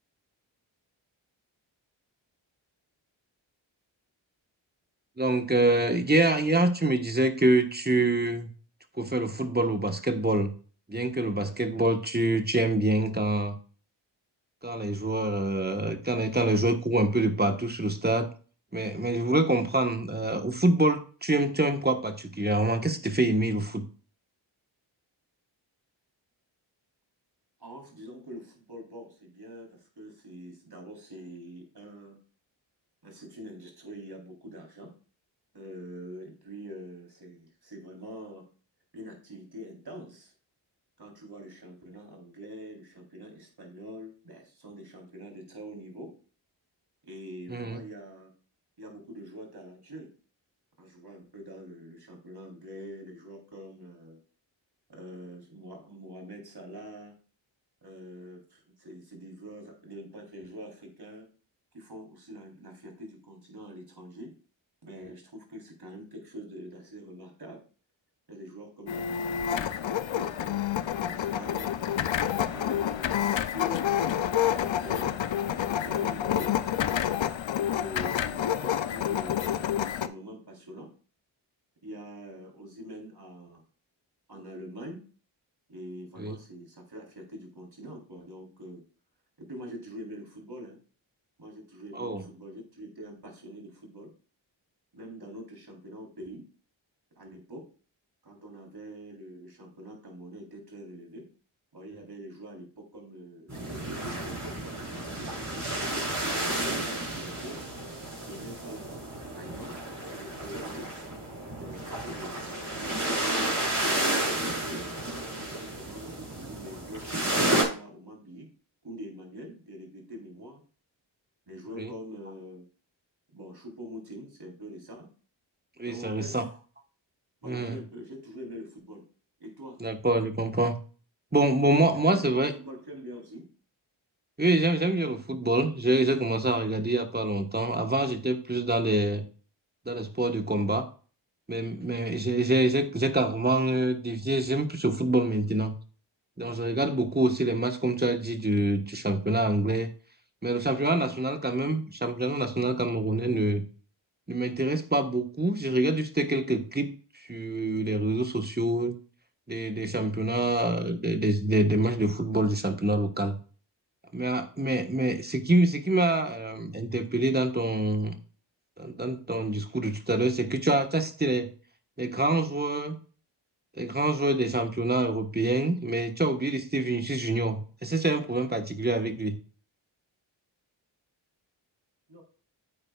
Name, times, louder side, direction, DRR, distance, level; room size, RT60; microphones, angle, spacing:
voice 1, 5.2-8.5 9.0-10.5 10.9-13.6 14.6-18.3 18.7-23.8 47.5-47.8 86.2-86.3 91.9-92.2 121.8-121.9 125.8-126.4 127.4-127.8 129.8-130.8 131.3-132.5 134.4-139.2 139.9-140.8 141.5-145.7 146.4-149.9 150.4-153.6 154.3-156.9 157.3-158.9 159.5-163.4 164.1-168.1 168.8-171.5 172.0-173.0 173.8-179.4, right 2 dB, 20° right, 7 dB, 1.4 m, -26 dB
voice 2, 27.6-32.2 33.0-34.9 35.5-38.4 38.9-40.3 41.0-46.1 47.0-48.3 48.8-50.1 50.8-54.2 54.9-57.1 57.8-61.3 61.7-64.3 64.8-67.6 68.3-70.6 70.9-71.7 72.3-73.8 74.5-77.1 77.7-80.9 81.8-83.6 84.3-85.0 85.7-88.8 89.4-90.8 91.4-94.1 94.9-96.5 97.1-97.7 98.2-101.3 101.7-105.7 106.1-107.7 108.3-109.0 109.3-109.8 110.1-111.1 111.5-113.6 113.9-114.9 115.5-118.5 118.8-120.6 121.5-122.6 123.3-125.1 125.8-126.5 127.4-129.0 129.4-129.8 131.4-133.5 142.8-142.9 147.1-147.4 182.1-182.2, equal, 50° right, 1 dB, 3.9 m, -44 dB
sound 1, 68.9-80.1, left 10 dB, 70° left, 0.7 m, -28 dB
sound 2, 103.5-117.6, right 1 dB, 35° right, 4.9 m, -32 dB
9.2 x 8.7 x 2.4 m, 0.38 s
cardioid pair, 40°, 48 cm